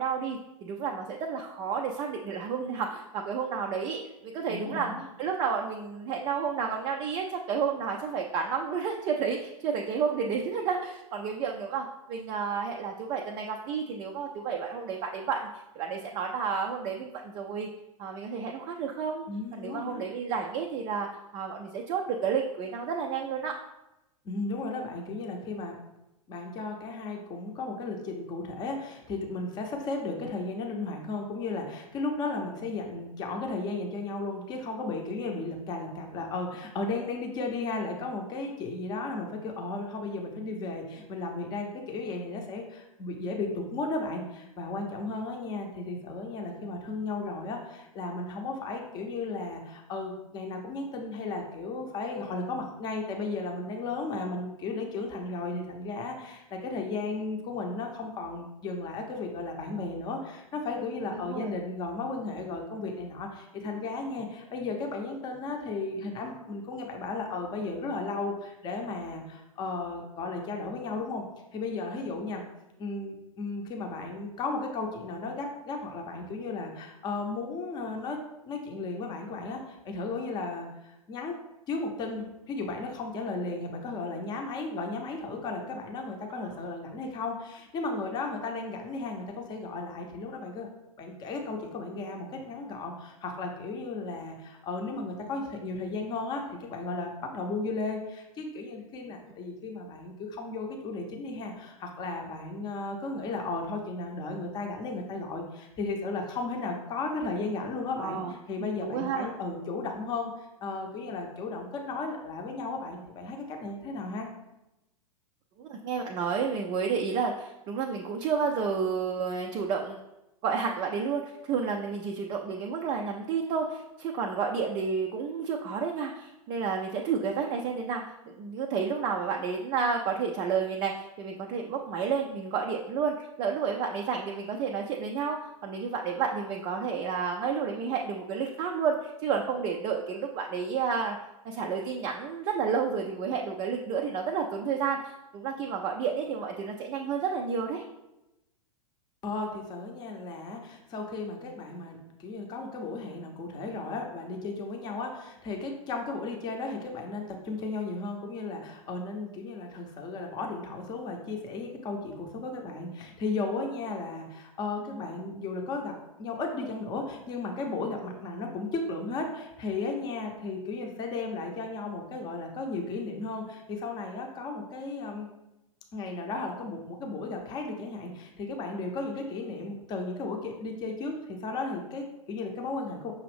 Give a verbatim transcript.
nhau đi thì đúng là nó sẽ rất là khó để xác định được là hôm nào vào cái hôm nào đấy ấy. Mình có thấy đúng là cái lúc nào bọn mình hẹn nhau hôm nào gặp nhau đi ấy, chắc cái hôm nào chắc phải cả năm luôn á, chưa thấy chưa thấy cái hôm thì đến luôn á. Còn cái việc nếu mà mình, à, hẹn là thứ Bảy tuần này gặp đi, thì nếu mà thứ Bảy bạn hôm đấy bạn ấy bận thì bạn ấy sẽ nói là hôm đấy mình bận rồi, ờ, mình có thể hẹn lúc khác được không? Ừm, Còn nếu đúng mà hôm rồi. đấy mình rảnh ấy thì là, à, bọn mình sẽ chốt được cái lịch với nhau rất là nhanh luôn á. Ừm, đúng rồi đó bạn, kiểu như là, khi mà bạn cho cả hai cũng có một cái lịch trình cụ thể á, thì tụi mình sẽ sắp xếp được cái thời gian nó linh hoạt hơn, cũng như là cái lúc đó là mình sẽ dành chọn cái thời gian dành cho nhau luôn, chứ không có bị, kiểu như, bị lập cà lập cập là, ờ, ờ, đang đang đi chơi đi ha, lại có một cái chuyện gì đó là mình phải kêu, ờ, thôi bây giờ mình phải đi về, mình làm việc đây, cái kiểu như vậy thì nó sẽ bị dễ bị tụt mood đó bạn. Và quan trọng hơn á nha, thì thiệt sự á nha là khi mà thân nhau rồi á, là mình hổng có phải, kiểu như là, ừ, ngày nào cũng nhắn tin hay là, kiểu, phải, gọi là, có mặt ngay, tại bây giờ là mình đang lớn mà, mình, kiểu, đã trưởng thành rồi thì thành ra á là cái thời gian của mình nó không còn dừng lại ở cái việc, gọi là, bạn bè nữa, nó phải, kiểu như là, Đúng ờ, gia rồi. đình, rồi mối quan hệ, rồi công việc này nọ. Thì thành ra á nha, bây giờ các bạn nhắn tin á thì hồi nãy mình có nghe bạn bảo là, ờ, bây giờ rất là lâu để mà, ờ, gọi là, trao đổi với nhau, đúng hông? Thì bây giờ thí dụ nha, ừm, ừm, khi mà bạn có một cái câu chuyện nào đó gấp gấp hoặc là bạn, kiểu như là, ờ, muốn, ơ, nói nói chuyện liền với bạn của bạn á, bạn thử, kiểu như là, nhắn trước một tin, thí dụ bạn đó không trả lời liền thì bạn có, gọi là, nhá máy, gọi nhá máy thử coi là cái bạn đó người ta có thực sự là rảnh hay không. Nếu mà người đó người ta đang rảnh đi ha, người ta cũng sẽ gọi lại thì lúc đó bạn cứ bạn kể cái câu chuyện của bạn ra một cách ngắn gọn, hoặc là, kiểu như là, ờ, nếu mà người ta có th nhiều thời gian hơn á, thì các bạn, gọi là, bắt đầu buôn dưa lê. Chứ, kiểu như, khi nào tại vì khi mà bạn, kiểu, không vô cái chủ đề chính đi ha, hoặc là bạn, ờ, cứ nghĩ là, ờ, thôi chừng nào đợi người ta rảnh thì người ta gọi, thì thiệt sự là không thể nào có cái thời gian rảnh luôn á bạn. Ờ, Thì bây giờ đúng bạn rồi phải, ha. ừ, chủ động hơn, ờ, kiểu như là, chủ động kết nối lại với nhau á bạn, thì bạn thấy cái cách này thế nào ha? Đúng rồi, nghe bạn nói mình mới để ý là đúng là mình cũng chưa bao giờ chủ động gọi hẳn bạn ấy luôn. Thường là mình chỉ chủ động đến cái mức là nhắn tin thôi, chứ còn gọi điện thì cũng chưa có đấy nha. Nên là mình sẽ thử cái cách này xem thế nào. Ừm, cứ thấy lúc nào mà bạn ấy a, có thể trả lời mình này, thì mình có thể bốc máy lên, mình gọi điện luôn. Lỡ lúc ấy bạn ấy rảnh thì mình có thể nói chuyện với nhau, còn nếu như bạn ấy bận thì mình có thể là ngay lúc đấy mình hẹn được một cái lịch khác luôn, chứ còn không để đợi cái lúc bạn ấy, a, trả lời tin nhắn rất là lâu rồi thì mới hẹn được cái lịch nữa thì nó rất là tốn thời gian. Đúng là khi mà gọi điện ấy thì mọi thứ nó sẽ nhanh hơn rất là nhiều đấy. Ờ, thiệt sự á nha là á, sau khi mà các bạn mà, kiểu như, có một cái buổi hẹn nào cụ thể rồi á, và đi chơi chung với nhau á, thì cái trong cái buổi đi chơi đó thì các bạn nên tập trung cho nhau nhiều hơn, cũng như là, ờ, nên, kiểu như là, thật sự, gọi là, bỏ điện thoại xuống và chia sẻ cái câu chuyện cuộc sống của các bạn. Thì dù á nha là, ờ, các bạn dù là có gặp nhau ít đi chăng nữa, nhưng mà cái buổi gặp mặt nào nó cũng chất lượng hết, thì á nha, thì, kiểu như, sẽ đem lại cho nhau một cái, gọi là, có nhiều kỷ niệm hơn. Thì sau này á, có một cái, ờm, ngày nào đó hoặc là có một một cái buổi gặp khác đi chẳng hạn, thì các bạn đều có những cái kỷ niệm từ những cái buổi kia đi chơi trước, thì sau đó thì cái, kiểu như là, cái mối quan hệ của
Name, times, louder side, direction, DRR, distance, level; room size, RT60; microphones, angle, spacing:
voice 1, 0.0-4.9 5.2-15.5 15.8-17.7 18.0-19.3 19.5-23.6 61.1-61.5 72.0-72.1 86.4-86.5 108.0-108.3 108.6-109.3 115.6-120.0 120.4-141.2 141.5-147.8 164.9-165.0, right 6 dB, 25° right, 2 dB, 0.3 m, -31 dB
voice 2, 4.5-5.0 19.3-20.0 24.2-25.8 26.3-71.2 71.5-72.4 72.8-78.2 78.5-81.3 81.7-90.7 91.0-114.3 149.2-175.3 175.9-183.1, left 3 dB, 25° left, 2 dB, 0.7 m, -35 dB
6.0 x 2.5 x 3.4 m, 0.92 s
figure-of-eight pair, 100°, 18 cm